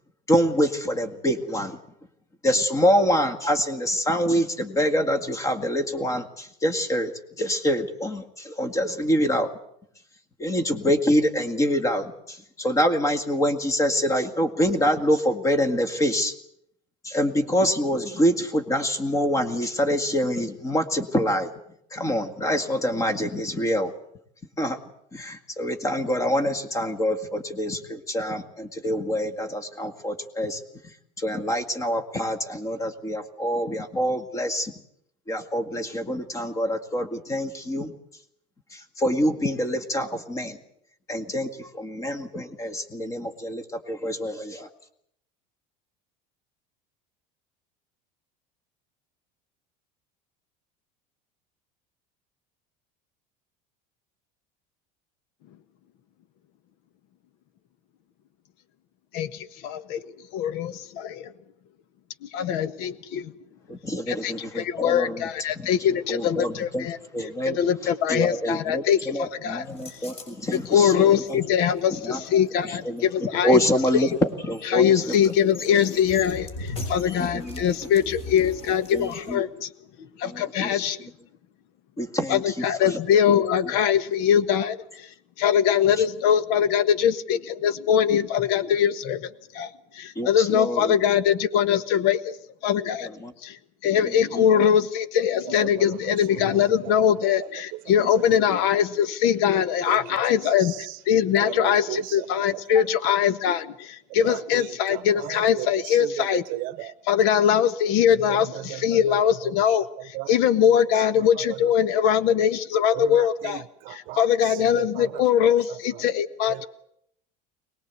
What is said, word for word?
Don't wait for the big one. The small one, as in the sandwich, the burger that you have, the little one, just share it. Just share it. Oh, you know, just give it out. You need to break it and give it out. So that reminds me when Jesus said, "Oh, bring that loaf of bread and the fish." And because he was grateful, that small one, he started sharing it, multiply. Come on, that is not a magic, it's real. So we thank God. I want us to thank God for today's scripture and today's word that has come forth to us to enlighten our path. I know that we have all, we are all blessed. We are all blessed. We are going to thank God. That God, we thank you for you being the lifter of men. And thank you for remembering us. In the name of Jesus, lift up your voice wherever you are. Thank you, Father. Father, I thank you. I thank you for your word, God. I thank you that you're the lifter of men. You're the lifter of our heads, God. I thank you, Father God. To help us to see, God. Give us eyes to see how you see. Give us ears to hear, Father God. And spiritual ears, God. Give a heart of compassion. Father God, a zeal, a cry for you, God. Father God, let us know, Father God, that you're speaking this morning, Father God, through your servants, God. Let us know, Father God, that you want us to raise, Father God. Standing against the enemy, God. Let us know that you're opening our eyes to see, God. Our eyes are these natural eyes to divine spiritual eyes, God. Give us insight, give us hindsight, insight. Father God, allow us to hear, allow us to see, allow us to know even more, God, of what you're doing around the nations, around the world, God. Father God, let us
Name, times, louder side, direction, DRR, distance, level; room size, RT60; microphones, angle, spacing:
voice 1, 0.3-1.8 2.4-9.5 10.4-16.3 17.0-21.5 21.9-23.9 24.6-24.8 25.1-34.7 35.3-37.9 38.7-40.6 41.1-44.7 63.7-65.3 65.5-66.9 67.1-67.6 67.8-71.5 71.9-75.1 75.7-75.8 76.8-77.6 78.9-79.4 80.2-80.9 82.0-83.0 83.3-83.4 86.0-86.1 90.2-90.9 93.0-93.3 93.9-94.5, equal, 15° left, 10 dB, 1.9 m, -26 dB
voice 2, 59.1-60.0 60.3-61.3 62.2-63.3 64.1-67.0 67.4-69.6 69.9-70.0 70.7-73.6 74.7-79.7 80.0-81.1 82.3-85.1 85.4-92.4 92.6-93.1 93.4-93.6 93.8-100.7 101.1-106.4 107.1-109.9 110.3-113.6 113.9-116.6, left 9 dB, 60° left, 14 dB, 1.5 m, -22 dB
sound 1, 69.6-79.4, left 2 dB, 35° left, 6.2 m, -41 dB
voice 3, 95.4-98.4 99.9-101.0 101.3-102.9 104.1-107.0 108.1-110.3 110.7-111.7 112.9-116.1 116.5-116.6, right 17 dB, 50° right, 15 dB, 0.9 m, -37 dB
23.0 x 20.0 x 8.3 m, 0.72 s
cardioid pair, 165°, 18 cm